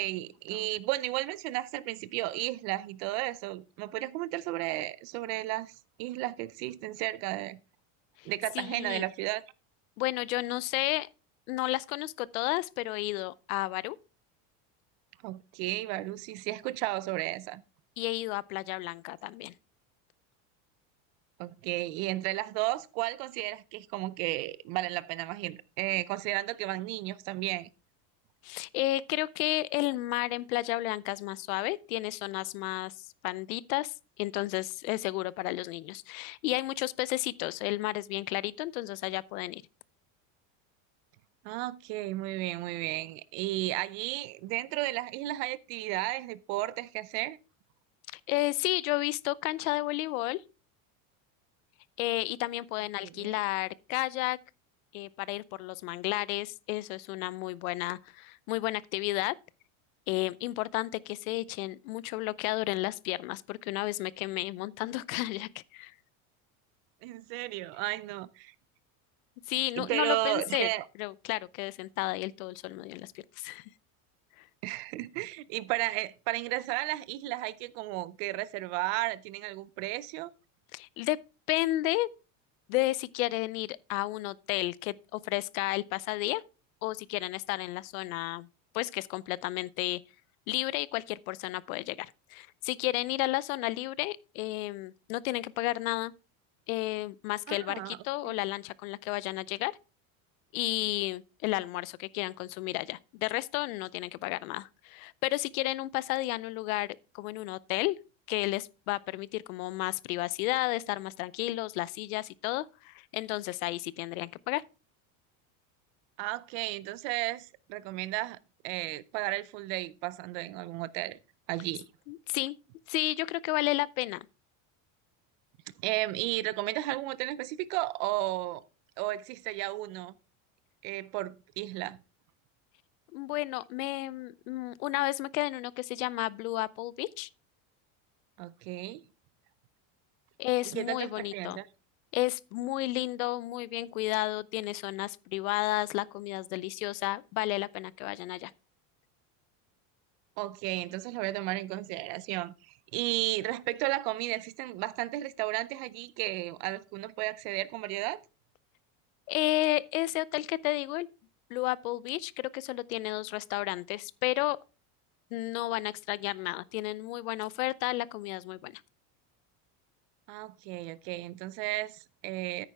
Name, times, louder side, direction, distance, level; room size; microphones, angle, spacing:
voice 1, 0.0-7.6 8.2-9.4 15.2-17.6 21.4-27.7 41.4-47.4 53.0-53.4 67.0-68.5 69.8-70.8 74.6-80.3 97.5-98.0 98.2-98.4 116.2-118.4 118.6-121.2 121.5-121.9 125.8-128.6 129.0-130.1 130.8-132.0 138.4-139.0 140.7-141.7 150.4-152.5 152.9-158.2 170.3-172.7, right 18 dB, 50° right, 0.5 m, -33 dB
voice 2, 8.5-9.0 10.0-11.1 11.5-14.0 18.0-19.5 28.4-39.6 48.1-50.4 52.0-54.4 54.9-59.3 60.1-65.9 69.5-70.7 71.0-73.6 80.7-81.2 81.5-82.1 82.7-86.4 86.8-88.5 88.7-90.0 90.5-96.1 96.7-99.7 100.5-108.0 108.3-114.6 122.1-122.6 122.9-124.3 133.1-137.3 140.4-141.6 142.1-148.5 159.3-161.1 161.5-164.6 165.3-168.8, left 19 dB, 80° left, 0.6 m, -32 dB
10.0 x 9.0 x 3.4 m
cardioid pair, 170°, 41 cm